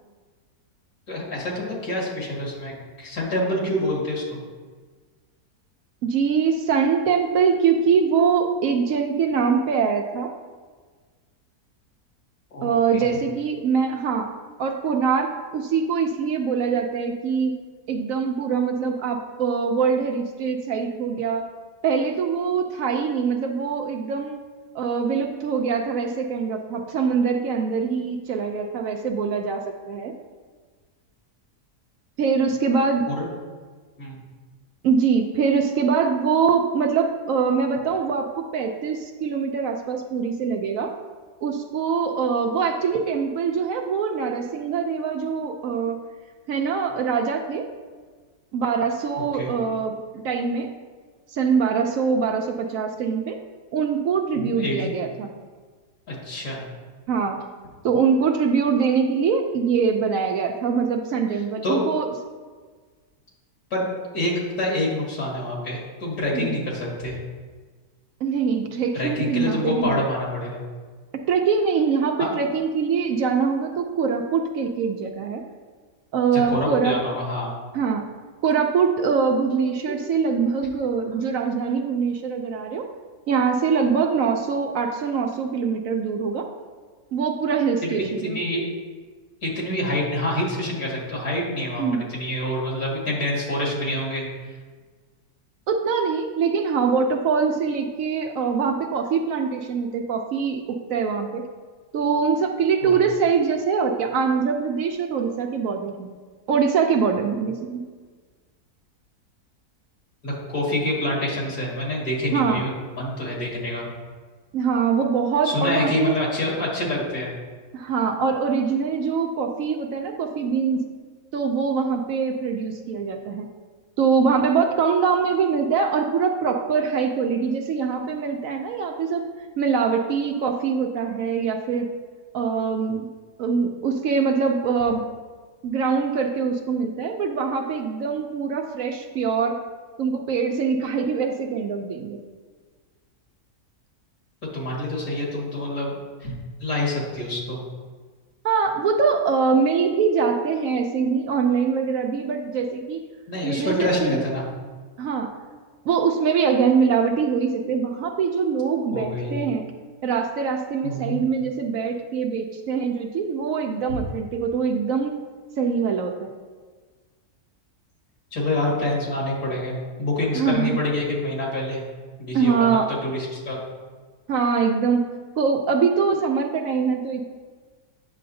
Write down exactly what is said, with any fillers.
तो ऐ- ऐसा तो मतलब क्या स्पेशल है उसमें? सन टेम्पल क्यों बोलते हैं उसको? जी, सन टेम्पल क्योंकि वो एक जन के नाम पे आया था। अ, ओके। जैसे कि मैं, हाँ, और कोणार्क उसी को इसलिए बोला जाता है कि एकदम पूरा मतलब आप वर्ल्ड हेरिटेज साइट हो गया। पहले तो वो था ही नहीं, मतलब वो एकदम अ, विलुप्त हो गया था, वैसे काइंड ऑफ था, समुंदर के अंदर ही चला गया था, वैसे बोला जा सकता है। फिर उसके बाद, और हम्म, जी, फिर उसके बाद वो मतलब अ, मैं बताऊं, वो आपको पैंतीस किलोमीटर आसपास पूरी से लगेगा। उसको अ, वो एक्चुअली टेम्पल जो है वो नरसिंह देवा जो अ, है ना, राजा थे, बारह सौ ओके। टाइम में, सन बारह सौ बारह सौ पचास टाइम पे उनको ट्रिब्यूट दिया एक। गया था। अच्छा। हाँ, तो उनको ट्रिब्यूट देने के लिए ये बनाया गया था, मतलब सन टेम्पल तो उनको। पर एक पता है, एक नुकसान है वहां पे, तुम ट्रैकिंग नहीं कर सकते। नहीं, ट्रैकिंग ट्रैकिंग के लिए यहाँ पे तुमको नहीं। पहाड़ मारना पड़ेगा। ट्रैकिंग नहीं, यहाँ पे हाँ। ट्रैकिंग के लिए जाना होगा तो कोरापुट कह के एक जगह है। आ, अच्छा, कोरापुट कोरा जाना होगा, हाँ। हाँ, कोरापुट अ, भुवनेश्वर से लगभग, अ, जो राजधानी भुवनेश्वर अगर आ रहे हो, यहाँ से लगभग नौ सौ आठ सौ नौ सौ किलोमीटर दूर होगा। वो पूरा हिल फिर भी स्टेशन है। इतनी इतनी भी हाइट, हाँ हिल स्टेशन कह सकते हो, हाइट नहीं है वहां पर हम्म, इतनी है, और मतलब इतने डेंस फॉरेस्ट भी नहीं होंगे। उतना नहीं, लेकिन हाँ, वाटरफॉल से लेके अ, वहाँ पे कॉफी प्लांटेशन होते हैं, कॉफी उगता है वहाँ पे। तो उन सब के लिए ओ, टूरिस्ट साइट जैसे है, और क्या, आंध्र प्रदेश और उड़ीसा के बॉर्डर में, उड़ीसा के बॉर्डर में बेसिकली। मतलब कॉफी के प्लांटेशन है, मैंने देखे नहीं कभी, हाँ, मन तो है देखने का। हाँ, वो बहुत, सुना और है वहाँ कि पे, मतलब अच्छे अच्छे लगते हैं। हाँ, और ओरिजिनल जो कॉफी होता है ना, कॉफी बीन्स, तो वो वहाँ पे प्रोड्यूस किया जाता है। तो वहाँ पे बहुत कम दाम में भी मिलता है, और पूरा प्रॉपर हाई क्वालिटी, जैसे यहाँ पे मिलता है ना, यहाँ पे सब मिलावटी कॉफी होता है, या फिर अम, अम, उसके मतलब ग्राउंड करके उसको मिलता है, बट वहाँ पे एकदम पूरा फ्रेश प्योर, तुमको पेड़ से निकाल के वैसे काइंड ऑफ देंगे। तो तुम्हारे लिए तो सही है, तुम तो मतलब ला ही सकती हो उसको। हाँ, वो तो अ, मिल भी जाते हैं ऐसे ही ऑनलाइन वगैरह भी, बट जैसे कि नहीं, उस मेरे पर से ट्रस्ट नहीं सुन, रहता ना। हाँ, वो उसमें भी अगेन मिलावटी हो ही सकते हैं। वहां पे जो लोग हो बैठते गई। हैं रास्ते रास्ते में, हम्म। साइड में जैसे बैठ के बेचते हैं जो चीज, वो एकदम ऑथेंटिक होता है, वो एकदम सही वाला होता है। चलो यार, प्लान्स बनाने पड़ेंगे, बुकिंग्स करनी हाँ, पड़ेगी एक एक महीना पहले, बिजी होगा ना अब तो हाँ, टूरिस्ट का। हाँ, एकदम। को अभी तो समर का टाइम है, तो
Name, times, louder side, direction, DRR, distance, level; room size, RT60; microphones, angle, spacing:
voice 1, 1.1-4.4 12.5-13.2 33.1-33.3 34.0-34.2 49.3-49.5 54.3-54.9 56.1-56.7 61.3-61.9 63.7-63.9 64.1-67.2 68.9-70.6 72.2-72.3 76.3-77.5 79.8-80.0 87.8-88.7 89.4-94.6 102.8-103.0 110.2-113.9 115.4-117.3 144.5-145.9 146.2-146.3 146.6-147.6 153.3-154.4 158.9-159.4 160.8-161.2 168.3-171.8 172.2-173.6, left 1 dB, 70° left, -4 dB, 2.4 m, -27 dB
voice 2, 6.0-10.3 12.6-14.3 14.6-17.6 17.9-21.5 21.8-24.4 24.7-30.1 32.2-33.1 34.8-40.9 41.4-46.0 46.5-47.7 48.5-50.7 51.3-53.4 53.7-55.3 57.1-57.4 57.8-62.1 66.3-66.5 68.2-70.0 71.1-75.4 76.1-77.0 77.7-78.1 78.4-82.9 83.3-86.5 87.1-88.4 91.8-92.0 95.7-101.5 101.9-106.1 106.5-107.8 112.3-112.7 114.5-116.1 117.7-120.9 121.3-123.5 124.0-129.3 129.6-131.9 132.3-133.1 133.4-135.0 135.6-139.6 140.0-142.2 148.4-153.0 153.4-154.1 155.0-155.3 155.8-159.6 160.0-165.2 165.6-166.3 170.3-170.8 172.3-172.9 174.3-175.0 175.4-177.2, right 6 dB, 70° right, 3 dB, 0.9 m, -23 dB
9.2 x 6.5 x 2.7 m, 1.5 s
omnidirectional pair, 1.6 m